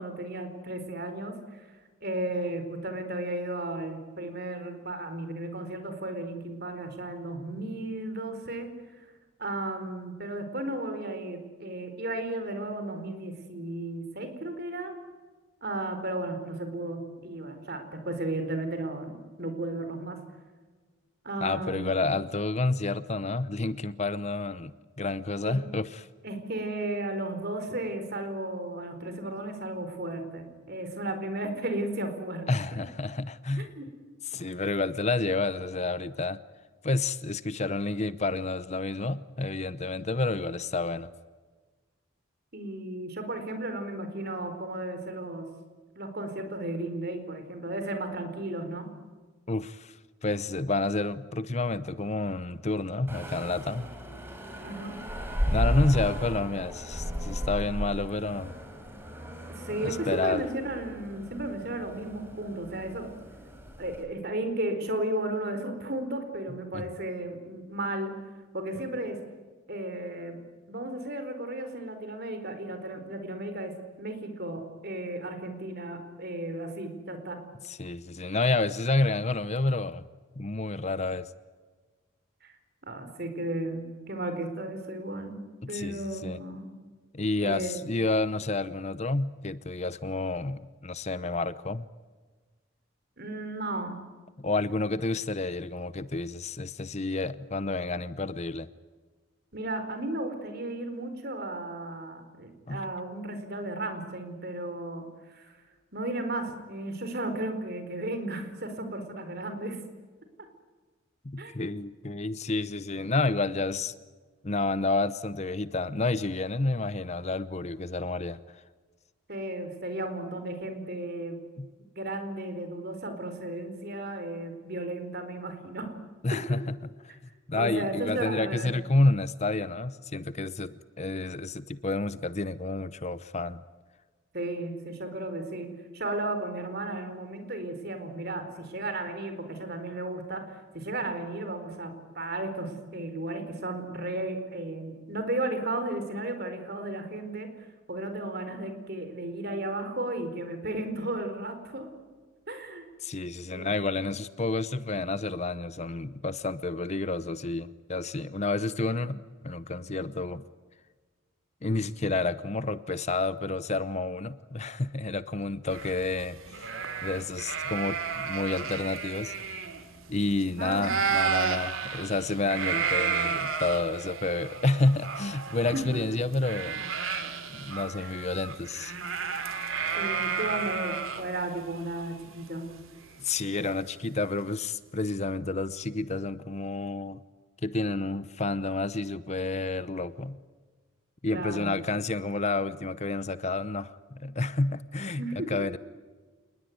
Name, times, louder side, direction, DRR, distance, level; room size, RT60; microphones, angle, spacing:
voice 1, 0.0-1.7 2.0-8.7 9.4-14.9 15.6-20.2 21.2-22.2 25.4-25.5 26.2-32.8 33.6-33.9 42.5-45.5 46.0-48.9 54.6-54.9 59.5-63.1 63.8-68.1 68.5-69.2 69.7-70.4 70.7-77.4 82.4-82.5 82.8-85.4 85.7-86.6 87.4-87.8 93.2-94.0 99.5-105.5 105.9-109.8 111.4-111.5 119.3-121.4 122.0-125.9 126.3-126.4 127.5-128.7 134.3-147.5 147.9-151.9 152.5-152.9 153.5-153.7 170.6-171.0 175.7-176.0 178.0-178.1 179.9-182.7 191.3-191.8 195.2-195.5, right 1 dB, 50° right, 8 dB, 4.4 m, -34 dB
voice 2, 21.4-24.7 25.0-26.1 32.5-33.7 34.3-36.4 36.8-41.1 49.5-49.9 50.2-53.9 55.5-58.5 59.8-60.4 66.7-66.9 77.6-80.0 80.4-81.3 85.6-86.4 87.1-91.9 94.4-98.7 102.7-102.8 111.2-113.9 114.4-118.6 121.6-121.7 126.2-126.8 127.0-127.1 127.5-133.6 153.0-160.4 161.6-166.8 167.0-169.3 170.1-176.8 177.5-179.0 183.2-187.2 187.6-190.4 191.2-195.8, left 2 dB, 35° left, 15 dB, 0.8 m, -30 dB
sound 1, 53.1-64.0, equal, 10° right, 4.0 m, -35 dB
sound 2, 165.7-170.4 170.7-183.6, right 6 dB, 85° right, 2.7 m, -32 dB
28.0 x 20.5 x 9.4 m, 1.4 s
head